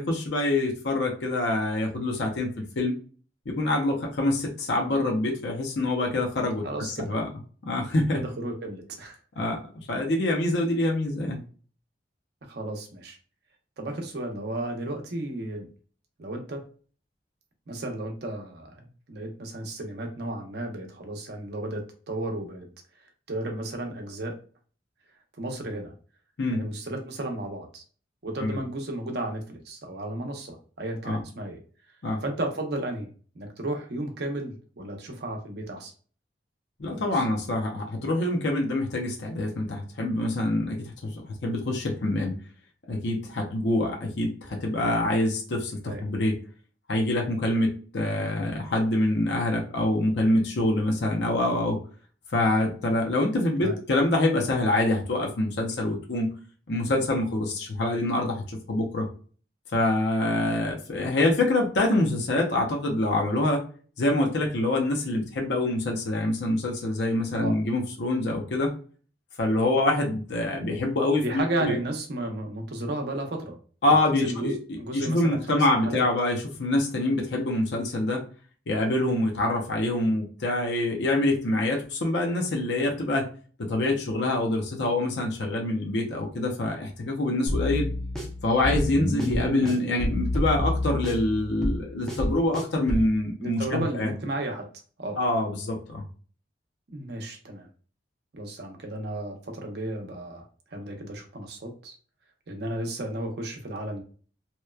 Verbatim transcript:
يخش بقى يتفرّج كده ياخد له ساعتين في الفيلم، يكون قعد له خ خمس، ست ساعات برّه البيت، فيحس إن هو بقى كده خرج خلاص واتفسح كده، بقى. آه. كده خروجة كملت. آه، فدي ليها ميزة ودي ليها ميزة يعني. خلاص ماشي. طَب آخر سؤال، هو دلوقتي لو أنت مثلًا لو أنت لقيت مثلًا السينمات نوعًا ما بقت خلاص يعني اللي هو بدأت تتطوّر وبقت تعرض مثلًا أجزاء في مصر هنا، يعني إمم. مسلسلات مثلًا مع بعض، وتقديمك تمام. جزء موجود على Netflix أو على منصة أيًا كانت آه، اسمها إيه، آه. فأنت هتفضّل أنهي، إنك تروح يوم كامل والّا تشوفها في البيت أحسن؟ لأ طبعًا، أصل ه ه هتروح يوم كامل ده محتاج استعداد، فأنت هتحب مثلًا أكيد هتخش هتحب تخش الحمام، أكيد هتجوع، أكيد هتبقى عايز تفصل أيوه. تاخد break، هييجي لك مكالمة حد من أهلك أو مكالمة شغل مثلًا أو، أو، أو، فأنت ل لو أنت في البيت تمام. الكلام ده هيبقى سهل عادي، هتوقّف المسلسل وتقوم، المسلسل ما خلصتش الحلقة دي النهارده هتشوفها بُكرة، ف ف هي الفكرة بتاعة المسلسلات أعتقد لو عملوها زي ما قُلت لك اللي هو الناس اللي بتحب أوي مسلسل، يعني مثلًا مسلسل زي مثلًا آه. Game of Thrones أو كده، فاللي هو واحد بيحبه أوي دي حاجة فممكن يعني ي الناس م م منتظراها بقى لها فترة، آه، بيش وبتنزل جزء ي جزء يشوف مثلًا خمس، المجتمع ست بتاعه حلقات. بقى، يشوف ناس تانيين بتحب المسلسل ده، يقابلهم ويتعرّف عليهم وبتاع، ي يعمل اجتماعيات، وخصوصًا بقى الناس اللي هي بتبقى بطبيعة شغلها أو دراستها هو مثلًا شغال من البيت أو كده، فاحتكاكه بالناس قليل، فهو عايز ينزل يقابل يعني بتبقى أكتر لل للتجربة أكتر من للتجربة المشاهدة يعني. الاجتماعية حتى، آه. آه، بالضبط آه. ماشي تمام. خلاص يا عم كده أنا الفترة الجاية هابقى هابدأ كده أشوف منصات، لإن أنا لسه ناوي أخش في العالم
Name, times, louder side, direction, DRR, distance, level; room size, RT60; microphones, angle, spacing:
voice 1, 0.0-3.0 3.5-7.3 7.7-8.2 9.4-9.6 9.9-11.4 26.4-26.6 28.4-28.6 31.0-31.2 32.0-32.2 36.8-42.3 42.9-46.4 46.9-51.8 52.3-56.3 56.7-59.1 59.7-63.6 64.0-68.7 69.4-71.8 73.8-78.2 78.7-83.3 83.6-87.9 88.4-94.1 95.2-96.0, left 1 dB, 70° left, 1 dB, 0.6 m, -25 dB
voice 2, 6.6-7.1 8.1-9.2 12.5-13.2 13.8-15.7 16.2-16.6 17.7-22.7 23.3-24.3 25.4-25.9 26.5-27.8 28.2-31.6 32.2-33.1 33.3-35.9 36.9-37.2 45.9-46.0 53.6-53.8 67.4-67.6 71.2-73.6 74.1-76.1 89.6-89.8 90.1-90.2 93.4-94.7 95.0-95.2 96.9-97.7 98.3-100.5 100.7-101.9 102.5-104.0, right 1 dB, 60° right, 3 dB, 0.6 m, -33 dB
sound 1, 87.5-93.1, left 1 dB, 5° left, 0.5 m, -29 dB
2.9 x 2.1 x 2.2 m, 0.40 s
head